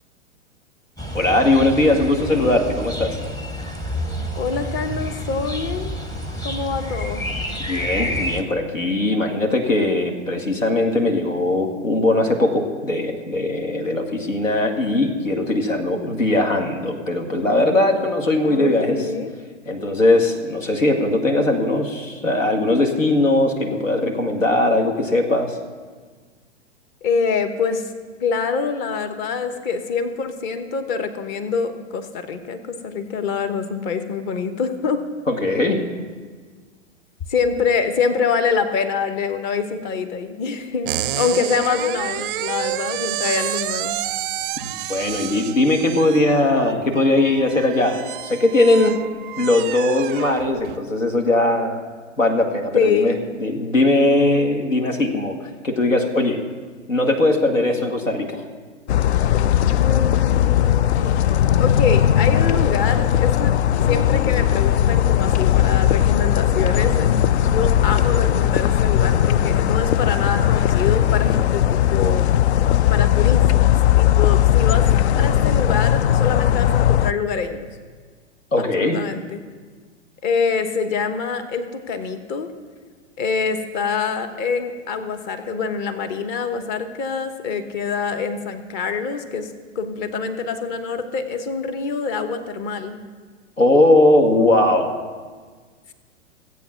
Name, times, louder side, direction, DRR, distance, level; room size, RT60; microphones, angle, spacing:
sound 1, 1.0-8.4, equal, 10° left, 0.9 m, -29 dB
voice 1, 1.1-3.2 7.6-19.1 19.7-25.6 35.3-35.8 44.9-49.0 49.4-51.8 52.2-53.1 53.4-56.4 56.9-58.4 78.5-79.0 93.6-95.0, left 2 dB, 85° left, 4 dB, 1.9 m, -19 dB
voice 2, 4.4-6.0 6.4-7.2 18.3-19.3 27.0-27.9 28.2-35.0 37.3-44.0 52.7-53.3 59.8-61.1 61.6-63.5 63.8-72.4 72.9-74.9 75.2-77.7 78.6-79.4 80.2-82.5 83.2-93.0, left 5 dB, 35° left, 8 dB, 1.3 m, -25 dB
sound 2, 40.9-50.8, right 14 dB, 45° right, 0.5 m, -29 dB
sound 3, 58.9-77.1, left 11 dB, 60° left, 0.5 m, -18 dB
16.0 x 8.4 x 5.9 m, 1.5 s
figure-of-eight pair, 110°, 38 cm